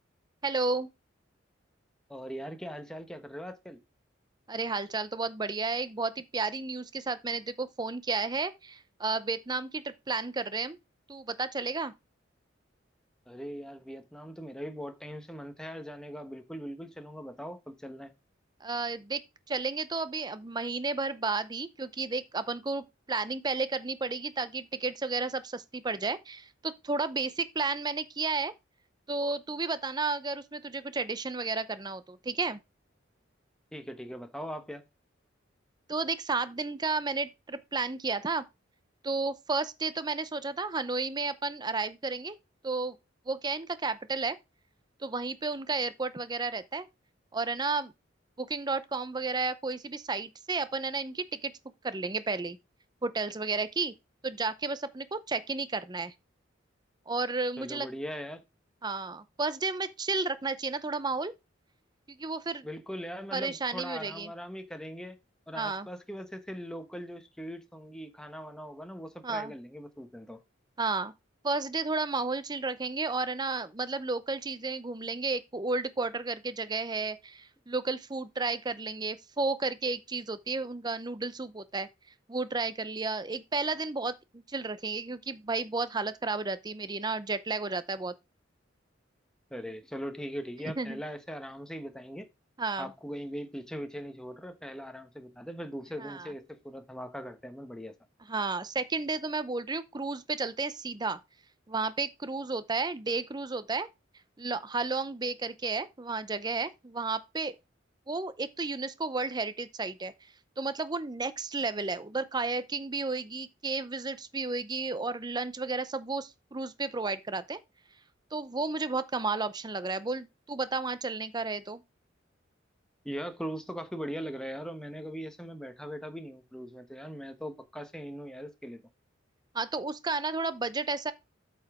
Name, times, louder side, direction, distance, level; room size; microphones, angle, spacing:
voice 1, 0.4-0.9 4.5-10.8 11.1-11.9 18.6-28.5 29.1-32.6 35.9-38.4 39.0-42.4 42.6-43.0 43.3-44.4 45.0-46.9 47.3-47.9 48.4-51.5 51.8-52.6 53.0-53.9 54.2-56.1 57.1-57.9 58.8-61.3 62.1-62.7 63.3-64.3 65.5-65.9 69.2-69.5 70.8-71.1 71.4-81.9 82.3-88.1 90.8-91.0 92.6-92.9 96.0-96.3 98.3-101.2 101.7-103.9 104.4-107.6 108.1-110.1 110.6-117.6 118.3-121.8 129.5-131.1, right 3 dB, 20° right, 0.6 m, -32 dB
voice 2, 2.1-3.8 13.3-18.1 33.7-34.8 57.6-58.4 62.6-65.2 65.5-70.4 89.5-92.3 92.8-97.9 123.0-128.8, equal, 5° left, 1.0 m, -40 dB
8.3 x 6.8 x 3.6 m
head